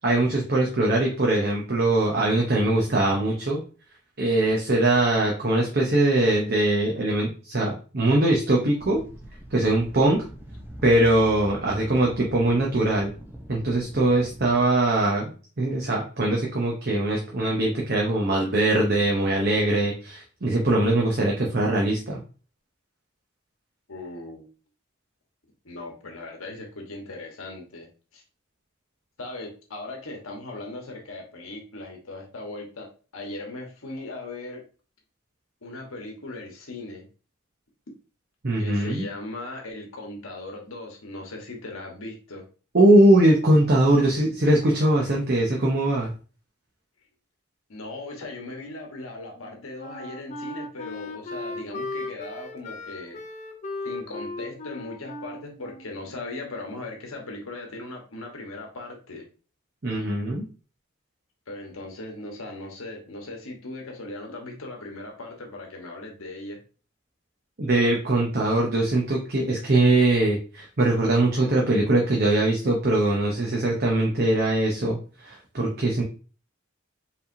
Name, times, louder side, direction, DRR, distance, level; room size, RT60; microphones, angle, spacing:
voice 1, 0.0-3.6 4.2-9.0 9.5-10.2 10.8-13.1 13.5-15.3 15.6-22.2 38.4-39.1 42.7-46.1 59.8-60.4 67.6-76.0, right 1 dB, 50° right, -2 dB, 0.8 m, -21 dB
sound 1, 8.8-14.7, equal, 10° right, 0.6 m, -42 dB
voice 2, 23.9-24.5 25.6-27.9 28.1-28.2 29.2-32.9 33.1-34.6 35.6-37.1 38.6-42.4 47.7-53.2 53.8-59.2 61.5-66.6, left 2 dB, 85° left, 1 dB, 1.1 m, -38 dB
Wind instrument woodwind instrument, 49.3-56.6, left 2 dB, 35° left, 0.6 m, -37 dB
4.8 x 3.4 x 2.6 m, 0.37 s
head